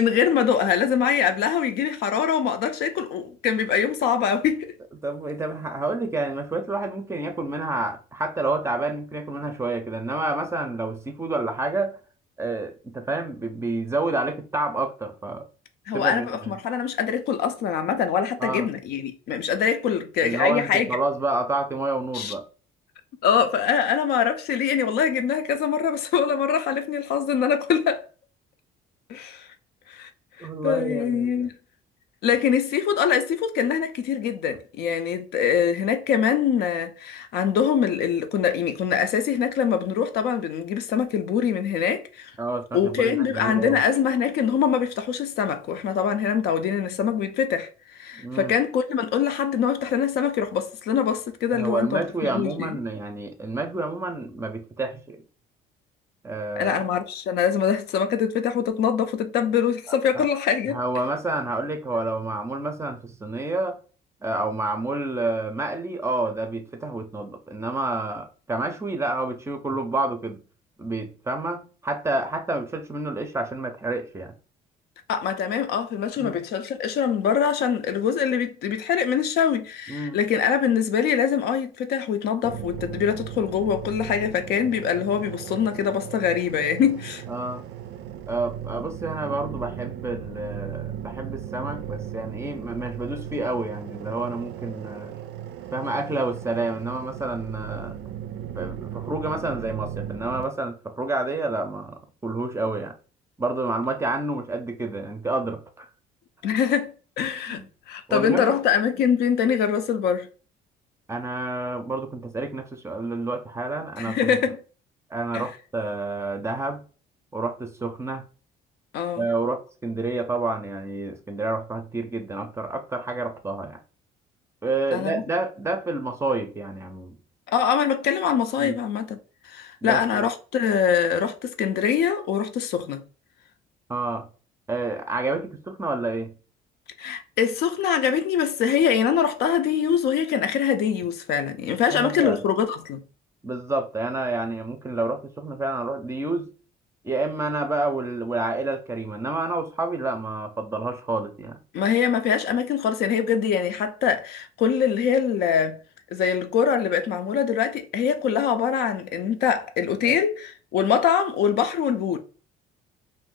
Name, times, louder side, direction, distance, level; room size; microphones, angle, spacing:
voice 1, 0.0-4.7 15.9-20.9 22.1-22.3 23.2-28.0 29.1-29.5 29.9-30.1 30.4-31.5 32.2-42.3 42.7-47.7 48.0-52.8 56.6-60.8 75.1-87.2 106.4-110.3 114.0-114.6 115.3-115.5 118.9-119.2 124.9-125.2 127.5-129.2 129.4-133.0 137.0-143.0 151.7-155.8 156.1-162.2, left 8 dB, 70° left, 0.5 m, -23 dB
voice 2, 5.0-12.0 12.4-15.5 15.9-16.6 18.4-18.7 20.2-22.4 30.4-31.5 42.4-43.8 48.2-48.5 51.5-55.2 56.2-56.8 59.9-60.3 60.7-63.8 64.2-70.4 70.8-74.3 76.2-76.4 79.9-80.2 87.3-87.6 88.3-95.1 95.7-97.9 98.6-103.0 103.4-105.9 107.5-107.7 108.1-108.6 111.1-114.3 115.1-116.8 117.3-118.2 119.2-123.8 124.6-127.2 128.6-128.8 129.8-130.2 133.9-134.3 134.7-136.3 141.9-142.4 143.4-146.5 147.0-151.6 160.0-160.2, right 2 dB, 15° right, 0.5 m, -29 dB
sound 1, 82.4-100.4, right 10 dB, 80° right, 0.4 m, -36 dB
2.6 x 2.5 x 3.6 m
cardioid pair, 110°, 17 cm